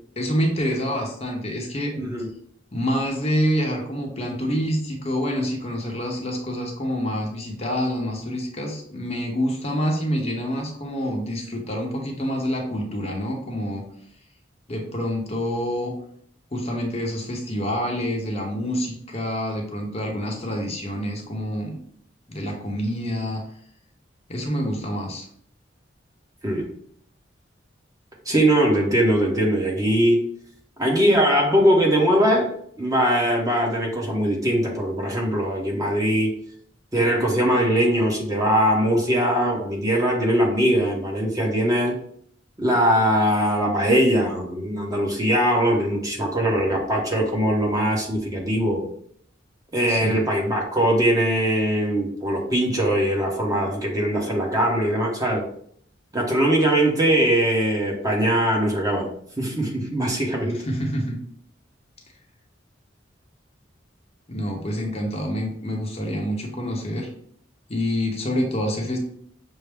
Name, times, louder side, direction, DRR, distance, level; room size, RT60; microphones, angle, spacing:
voice 1, 0.2-1.9 2.7-13.8 14.7-15.9 16.5-21.8 22.3-23.4 24.3-25.3 49.9-50.2 60.5-61.2 64.3-67.1 67.7-69.0, equal, 35° left, 1 dB, 0.8 m, -27 dB
voice 2, 28.3-30.2 30.8-32.5 32.8-36.3 36.9-41.9 42.6-48.8 49.7-55.4 56.1-59.1 59.4-60.6, equal, 20° right, -2 dB, 0.9 m, -21 dB
6.2 x 2.1 x 3.4 m, 0.63 s
head